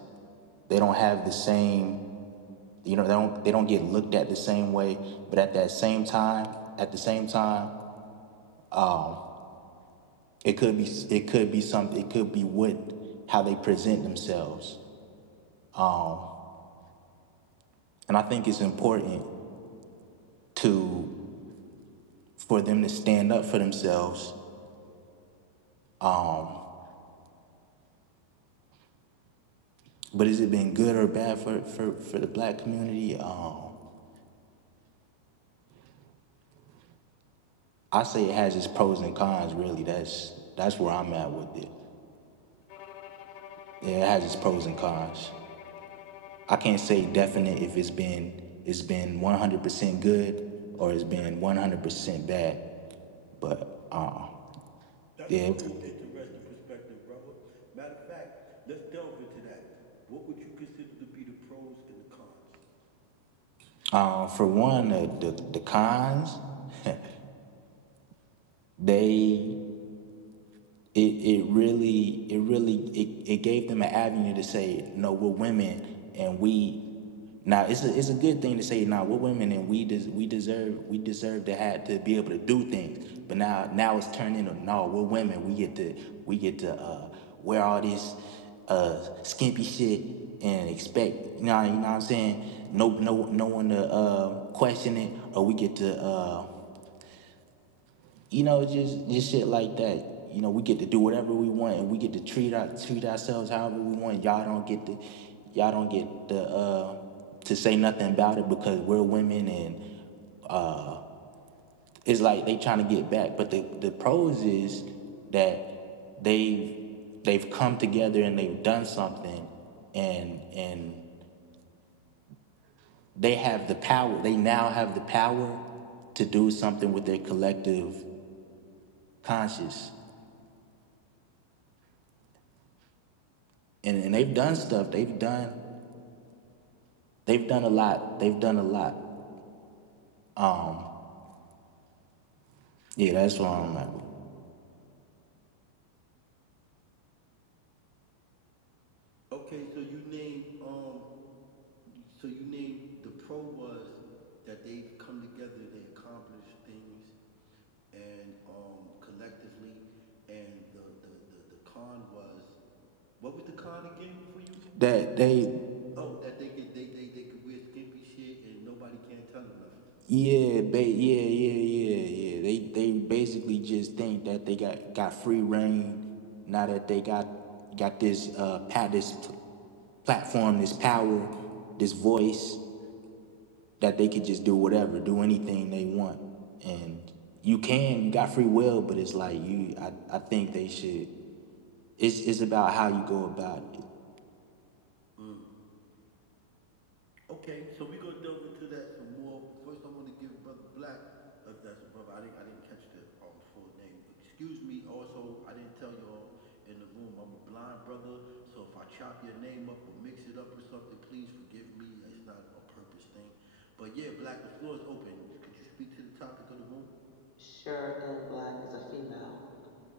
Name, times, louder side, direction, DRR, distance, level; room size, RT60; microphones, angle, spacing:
voice 1, 0.7-2.0 2.8-7.7 8.7-9.2 10.4-12.8 13.3-14.8 15.7-16.3 18.1-19.2 20.6-21.1 22.5-24.3 26.0-26.6 30.1-33.7 37.9-40.3 40.6-41.7 43.8-45.3 46.5-48.4 48.7-50.4 50.8-52.6 53.4-54.3 55.3-55.5 63.8-66.4 66.7-67.1 68.8-69.6 71.0-75.8 76.1-76.8 77.5-88.4 88.7-90.1 90.4-96.5 98.3-100.1 100.3-105.3 105.6-107.0 107.5-109.9 110.4-111.0 112.1-114.8 115.3-115.6 116.2-116.7 117.2-119.5 119.9-121.0 123.2-125.6 126.2-128.0 129.2-129.9 133.8-135.6 137.3-139.0 140.4-140.9 143.0-144.1 164.8-165.6 170.1-176.0 176.5-177.3 177.7-179.4 180.1-181.3 181.8-182.6 183.8-186.2 186.6-187.0 187.4-191.1 192.0-193.6, right 12 dB, 75° right, 11 dB, 2.3 m, -27 dB
Bowed string instrument, 42.7-48.1, left 10 dB, 85° left, 3.4 m, -47 dB
voice 2, 55.2-59.8 60.1-62.6 149.3-151.1 151.9-154.0 154.4-157.1 157.5-157.6 157.9-162.6 163.2-164.6 166.0-169.8 195.2-195.5 197.3-201.0 201.4-216.9, right 4 dB, 55° right, 2 dB, 3.3 m, -46 dB
voice 3, 217.4-219.7, left 2 dB, 50° left, 0 dB, 5.0 m, -40 dB
29.0 x 26.0 x 7.1 m, 2.7 s
omnidirectional pair, 5.6 m